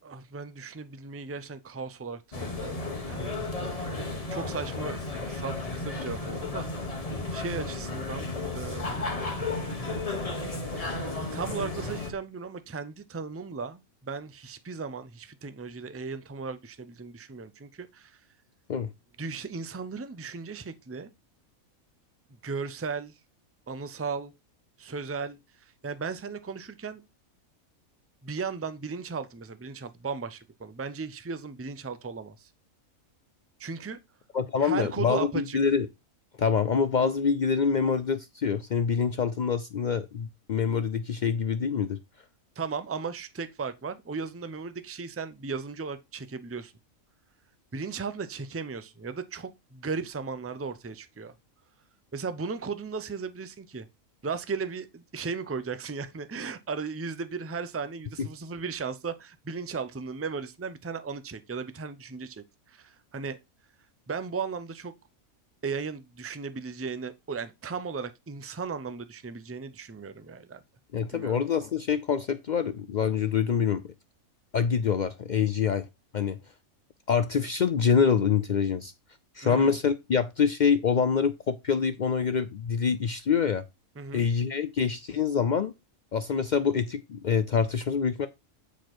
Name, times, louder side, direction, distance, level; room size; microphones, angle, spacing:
voice 1, 0.0-3.3 3.8-3.9 4.3-6.7 7.3-9.4 10.8-11.0 11.3-18.2 19.2-21.1 22.4-23.2 23.7-24.3 24.8-27.0 28.2-32.5 33.6-34.0 34.6-35.6 42.6-46.7 47.7-51.3 52.1-53.9 54.2-63.4 64.1-64.9 65.6-70.6 71.1-71.4 79.4-79.8 84.0-84.2, right 5 dB, 25° right, 0.3 m, -36 dB
sound 1, 2.3-12.1, left 2 dB, 25° left, 1.4 m, -33 dB
voice 2, 34.3-35.9 36.4-42.0 70.9-73.9 74.5-75.9 76.1-76.4 77.1-78.9 79.3-83.6 84.1-85.7 86.1-88.3, left 6 dB, 90° left, 0.4 m, -26 dB
7.9 x 4.9 x 4.4 m
omnidirectional pair, 1.5 m